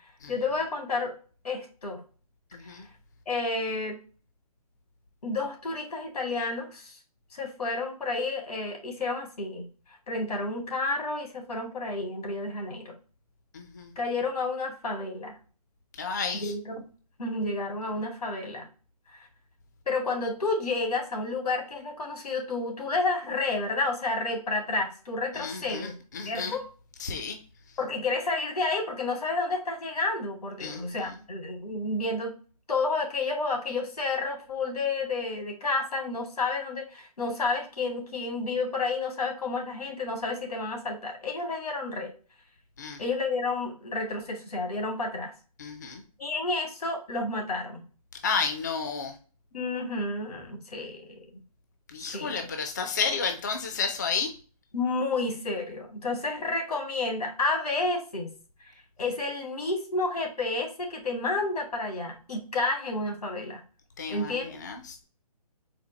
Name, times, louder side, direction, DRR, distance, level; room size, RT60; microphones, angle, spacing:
voice 1, 0.3-1.1 1.4-2.0 3.3-4.0 5.2-7.0 7.3-9.6 10.1-12.9 14.0-15.3 16.3-16.9 17.2-18.7 19.9-26.0 26.2-26.6 27.8-32.3 32.7-42.1 43.0-45.3 46.2-47.8 49.5-51.4 51.9-52.3 54.7-58.3 59.0-63.6 64.1-64.6, left 3 dB, 85° left, 2 dB, 2.0 m, -30 dB
voice 2, 2.5-2.9 13.5-13.9 16.0-16.5 25.3-26.6 27.0-27.4 30.6-30.9 42.8-43.0 45.6-46.0 48.2-49.1 51.9-54.3 64.0-65.0, left 5 dB, 30° left, 5 dB, 0.4 m, -32 dB
4.2 x 2.4 x 3.8 m, 0.38 s
hypercardioid pair, 170°, 20 cm